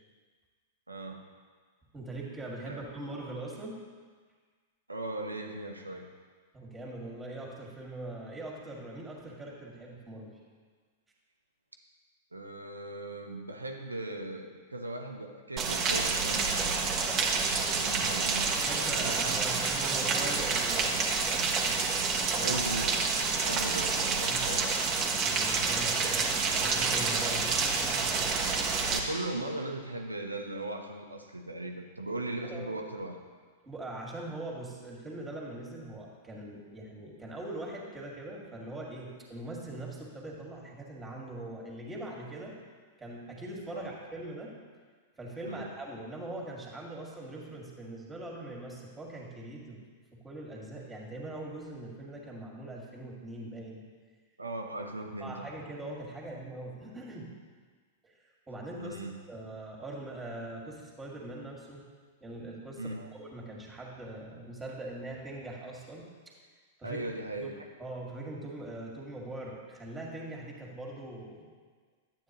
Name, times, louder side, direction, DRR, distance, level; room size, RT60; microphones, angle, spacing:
voice 1, 0.9-1.3 2.7-2.9 4.9-6.1 12.3-16.9 17.4-19.3 22.4-23.0 23.4-24.7 27.3-27.5 28.9-33.2 43.7-43.9 45.5-45.7 54.4-55.5 58.8-59.2 62.8-63.1 66.8-67.6, right 2 dB, 85° right, 3 dB, 1.0 m, -38 dB
voice 2, 1.9-3.8 6.5-10.3 18.6-21.5 22.3-22.6 24.2-24.6 25.2-28.1 32.4-32.8 33.6-42.6 43.0-44.6 45.2-49.8 50.1-53.9 55.2-57.4 58.0-58.1 58.5-59.0 59.3-61.9 62.2-66.1 66.8-67.0 67.4-71.5, right 1 dB, 10° right, -2 dB, 2.3 m, -42 dB
Rain, 15.6-29.0, right 4 dB, 30° right, 1.2 m, -28 dB
12.0 x 8.7 x 3.1 m, 1.5 s
figure-of-eight pair, 100°, 0 cm